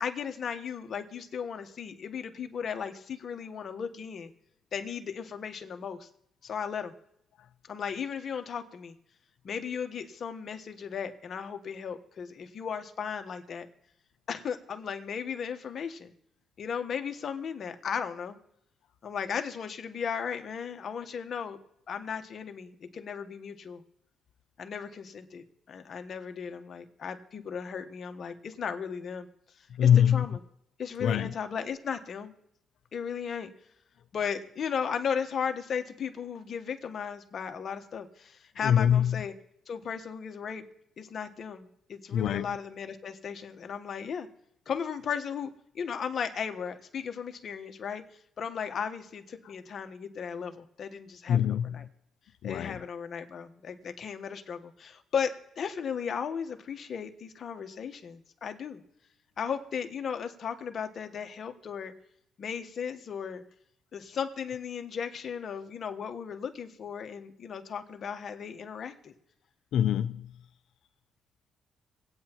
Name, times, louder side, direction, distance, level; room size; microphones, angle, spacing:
voice 1, 0.0-4.3 4.7-6.1 6.4-6.9 7.7-8.9 9.4-13.7 14.3-16.1 16.6-18.4 19.0-21.6 21.9-23.8 24.6-29.3 29.8-30.4 30.8-32.3 32.9-33.5 34.1-39.3 39.7-40.6 41.0-44.3 44.7-48.0 48.4-51.8 52.4-58.8 59.4-61.9 62.4-63.4 63.9-69.1, left 7 dB, 55° left, 1.2 m, -36 dB
voice 2, 29.7-30.3 31.0-31.3 38.6-39.2 42.1-42.6 51.3-51.9 52.4-52.8 69.7-70.4, left 9 dB, 75° left, 0.4 m, -24 dB
26.5 x 8.9 x 3.0 m
cardioid pair, 90°, 0 cm